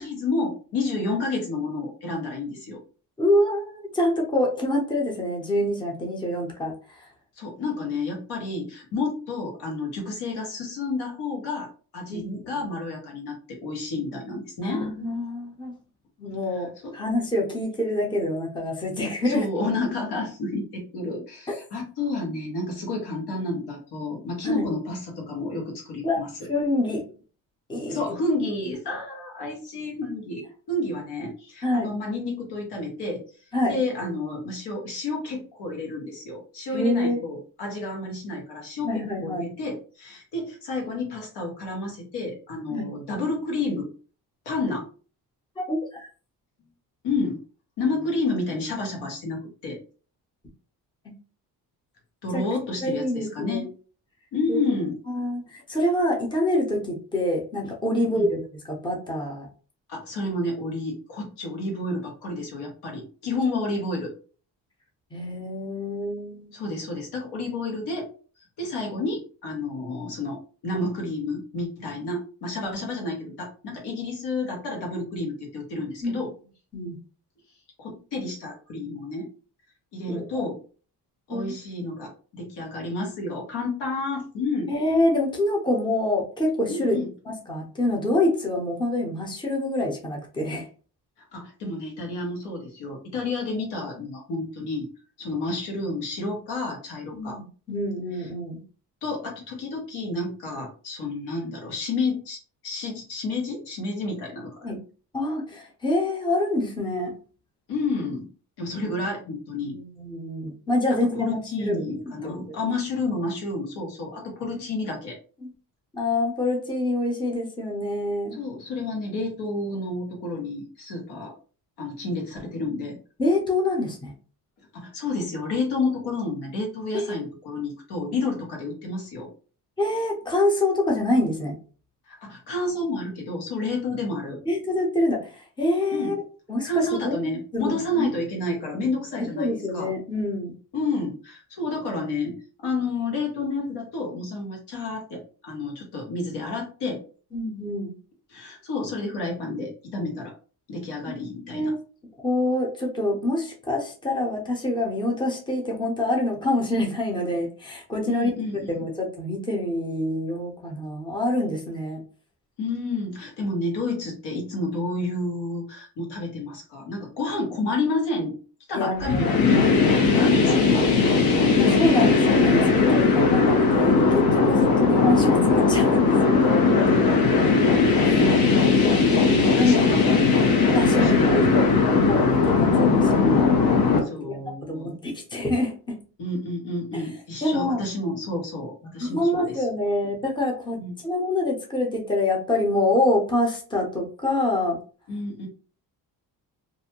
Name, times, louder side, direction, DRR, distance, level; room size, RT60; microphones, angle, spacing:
voice 1, 0.0-2.8 7.4-14.8 16.5-16.9 19.2-26.3 27.9-33.2 33.7-43.9 44.4-44.9 47.0-47.4 47.8-49.8 52.2-53.7 54.3-54.9 57.9-58.3 59.9-64.1 66.5-68.1 68.6-76.3 77.8-79.3 79.9-80.6 81.3-84.8 86.7-87.1 91.3-94.9 95.2-97.4 99.0-102.4 102.6-104.6 107.7-108.3 108.6-109.8 110.9-115.2 118.3-121.3 121.8-123.0 124.7-129.3 132.1-134.4 135.9-136.2 136.6-139.9 140.7-147.0 148.3-150.3 150.7-151.7 158.1-158.8 162.6-168.3 168.7-171.2 176.8-177.3 178.1-180.2 180.8-181.3 184.0-185.0 186.2-189.7 190.8-190.9 195.1-195.5, left 2 dB, 85° left, 0 dB, 1.1 m, -30 dB
voice 2, 3.2-7.0 12.1-12.4 14.6-15.7 16.2-19.5 21.5-21.6 24.4-24.6 26.0-26.2 26.5-27.0 27.7-28.0 31.6-31.9 33.5-33.8 36.7-37.2 38.8-39.5 42.7-43.0 45.6-46.1 52.3-52.4 52.8-53.7 54.5-54.7 55.1-58.4 58.7-59.5 65.1-66.5 76.0-76.2 76.7-77.0 80.1-80.4 81.3-81.5 84.7-90.7 97.1-98.6 104.6-104.8 105.1-107.1 108.7-109.0 109.6-112.0 112.3-112.6 115.4-115.5 115.9-118.4 123.2-124.1 126.9-127.2 129.8-131.6 134.5-136.2 136.5-137.2 137.5-138.1 139.2-140.5 147.3-147.9 151.1-151.7 152.2-158.3 158.7-162.0 168.7-169.4 171.5-177.4 178.0-178.3 179.1-180.1 180.7-181.6 181.9-183.4 184.2-186.0 186.9-187.0 187.4-187.8 189.0-194.8, left 1 dB, 10° left, -1 dB, 0.7 m, -26 dB
sound 1, 169.0-184.0, left 4 dB, 60° left, 0.7 m, -19 dB
2.5 x 2.1 x 2.8 m, 0.39 s
cardioid pair, 110°, 39 cm